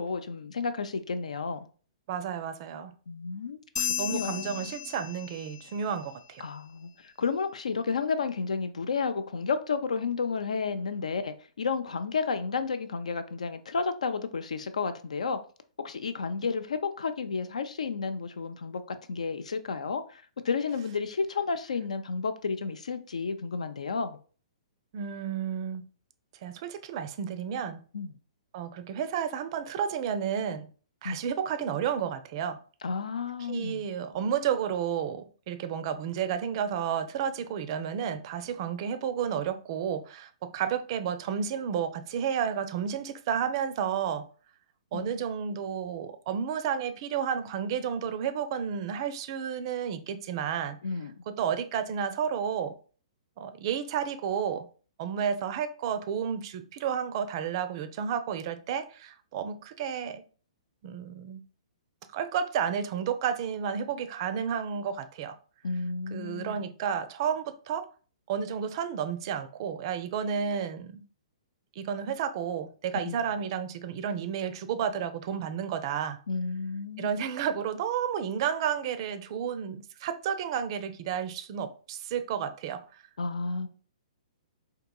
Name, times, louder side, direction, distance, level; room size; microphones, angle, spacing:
voice 1, 0.0-1.7 3.1-4.6 6.4-15.4 15.8-24.2 27.9-28.1 31.0-31.2 32.8-33.8 44.9-45.1 50.8-51.1 65.6-66.7 73.0-73.2 76.3-77.2 83.2-83.7, left 5 dB, 80° left, 0.4 m, -32 dB
voice 2, 2.1-2.9 4.0-6.5 24.9-25.9 26.4-27.8 28.5-30.7 31.0-32.6 33.5-44.3 44.9-50.8 51.3-52.7 53.4-54.7 55.0-60.2 60.8-61.4 62.1-65.4 66.1-67.9 68.3-71.0 71.8-76.2 77.0-83.0, right 8 dB, 45° right, 0.4 m, -31 dB
sound 1, 3.8-5.6, left 8 dB, 60° left, 0.8 m, -34 dB
3.6 x 2.8 x 2.2 m
hypercardioid pair, 125°, 4 cm